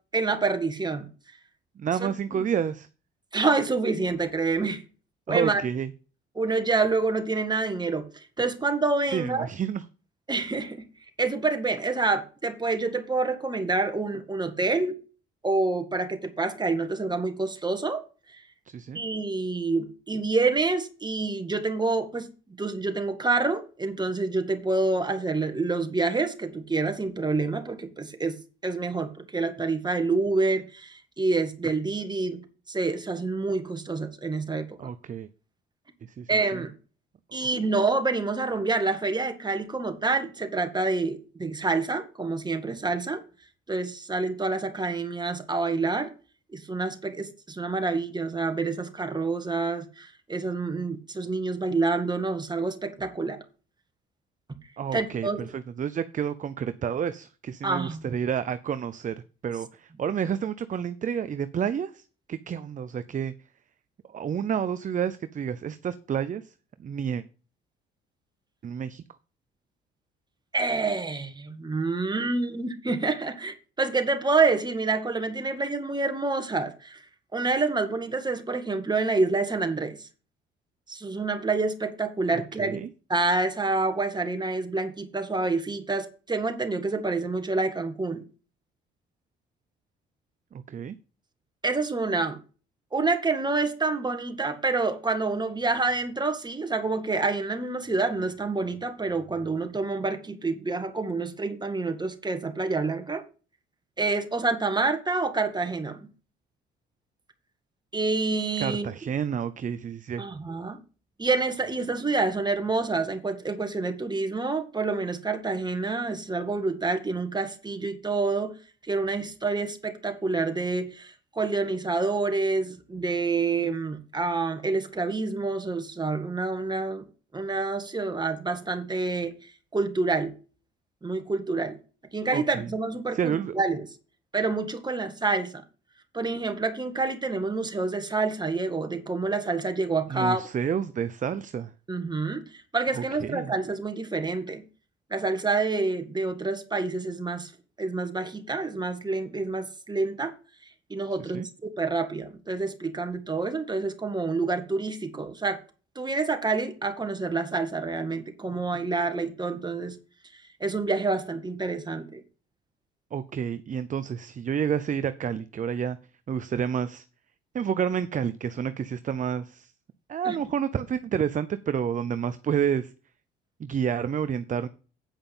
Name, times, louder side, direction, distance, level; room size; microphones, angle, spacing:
voice 1, 0.1-1.1 2.0-2.1 3.3-4.8 5.3-5.6 6.4-9.5 10.3-10.9 11.2-15.0 15.4-18.0 18.3-18.4 18.9-22.3 22.6-34.7 36.3-36.7 37.3-43.2 43.7-46.1 46.5-53.4 54.9-55.4 57.6-58.1 70.5-77.0 77.3-80.0 80.9-82.8 83.1-88.3 91.6-92.4 92.9-103.2 104.0-106.0 107.9-108.9 110.2-110.8 111.2-118.6 118.8-127.0 127.3-130.3 131.0-131.8 132.1-133.8 134.3-135.6 136.1-140.4 141.9-144.7 145.1-147.5 147.8-150.3 150.9-151.5 151.7-155.6 156.0-160.0 160.6-162.2 170.2-170.4, right 3 dB, 20° right, 2.0 m, -27 dB
voice 2, 1.8-2.9 5.3-5.9 9.1-9.9 18.7-19.0 34.8-35.3 36.1-36.6 54.8-59.1 59.4-63.3 64.1-66.5 66.8-67.2 68.6-69.0 82.3-82.9 90.5-91.0 108.6-110.2 132.3-132.7 133.1-133.5 140.1-141.7 142.9-143.5 151.2-151.5 163.1-166.0 166.3-167.0 167.5-169.7 170.1-172.9 173.6-174.7, right 8 dB, 40° right, 0.6 m, -29 dB
9.0 x 5.2 x 7.2 m
supercardioid pair, 65°, 20 cm